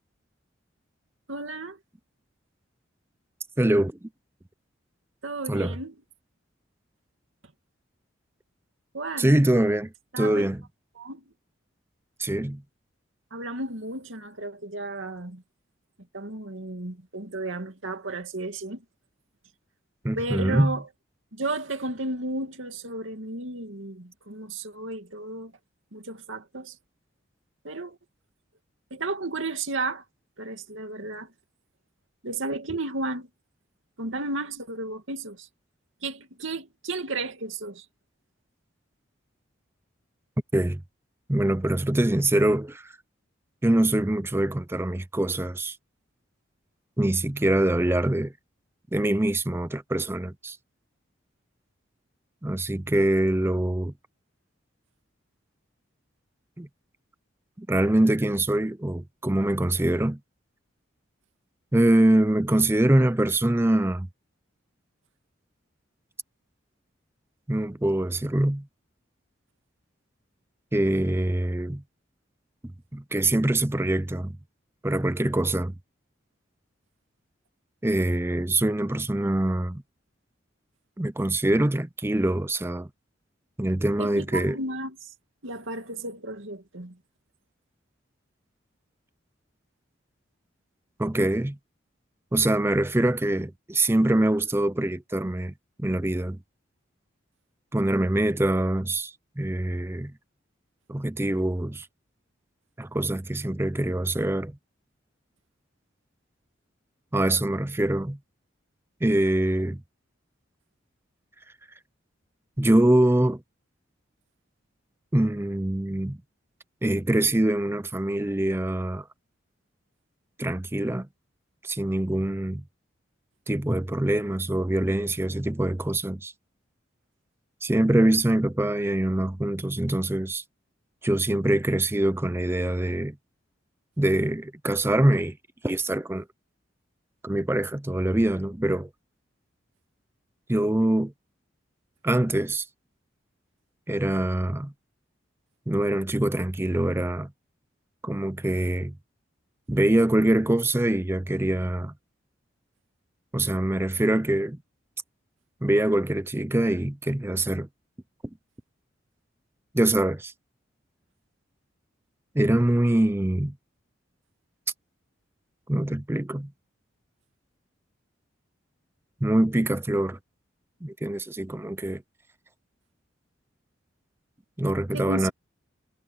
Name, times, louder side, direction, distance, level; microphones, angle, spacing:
voice 1, 1.3-1.8 5.2-5.9 8.9-9.3 10.1-10.5 11.0-11.2 13.3-15.4 16.1-18.8 20.2-20.8 21.3-25.5 25.9-26.8 27.6-28.0 28.9-30.0 30.4-31.3 32.2-33.3 34.0-35.5 36.0-37.8 84.0-85.1 85.4-87.0 174.9-175.3, right 2 dB, 80° right, 2.4 m, -33 dB
voice 2, 3.6-4.1 5.5-5.7 9.2-10.6 12.2-12.6 20.0-20.8 40.5-40.8 41.3-42.9 43.6-45.8 47.0-48.3 48.9-50.6 52.4-53.9 56.6-56.7 57.6-60.2 61.7-64.1 67.5-68.7 70.7-71.8 72.9-74.4 74.8-75.7 77.8-79.8 81.0-82.9 83.6-84.6 91.0-91.6 92.3-95.5 95.8-96.4 97.7-100.1 100.9-101.9 102.8-104.6 107.1-108.2 109.0-109.8 112.6-113.4 115.1-116.2 116.8-119.0 120.4-121.1 121.6-122.6 123.5-126.3 127.6-130.4 131.0-133.2 134.0-135.4 135.6-136.2 137.2-138.9 140.5-141.1 142.0-142.7 143.9-144.7 145.7-147.3 148.0-148.9 149.7-151.9 153.3-154.6 155.6-157.7 159.7-160.3 162.3-163.5 165.7-166.5 169.2-170.2 170.8-172.0 174.6-175.3, right 1 dB, 10° right, 0.5 m, -24 dB
head